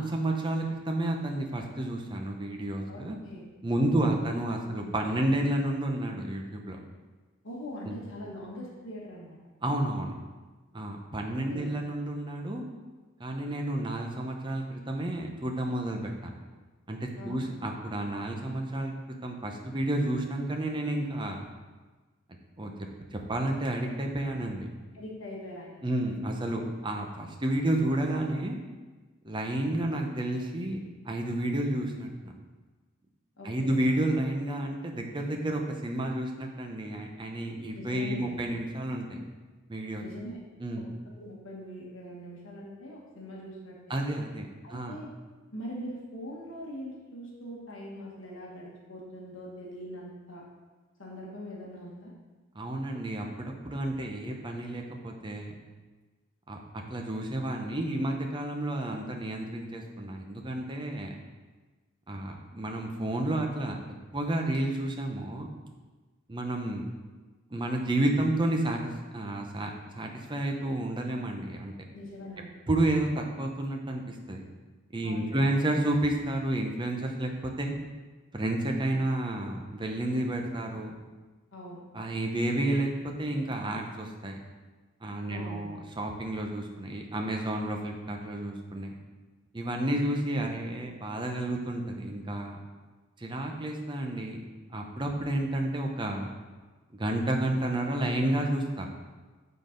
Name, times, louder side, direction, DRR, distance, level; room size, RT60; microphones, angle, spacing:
voice 1, 0.0-3.2 3.6-6.8 7.8-8.0 9.6-10.1 10.7-12.7 13.2-16.3 16.9-18.9 19.2-21.4 22.6-22.7 23.1-24.7 25.8-28.6 29.2-30.8 31.1-32.3 33.4-39.2 39.7-40.0 40.6-40.8 43.9-45.0 52.5-55.5 56.5-56.6 56.9-61.1 62.1-63.8 64.1-65.5 66.3-66.8 67.5-71.7 72.7-74.4 74.9-77.7 78.3-81.0 81.9-84.4 85.0-88.9 89.5-92.6 93.2-94.4 94.7-96.3 96.9-98.9, right 1 dB, 25° right, 2 dB, 0.7 m, -31 dB
voice 2, 2.9-3.5 3.9-4.2 4.6-5.2 7.4-9.4 11.3-11.7 17.2-17.5 24.9-25.8 33.4-33.8 37.7-38.4 40.0-40.4 41.2-43.8 44.6-45.1 45.5-50.4 51.0-52.1 71.9-72.6 75.0-75.8 81.5-81.8 85.3-85.7, equal, 70° left, -3 dB, 1.3 m, -42 dB
7.3 x 4.1 x 5.1 m, 1.3 s
head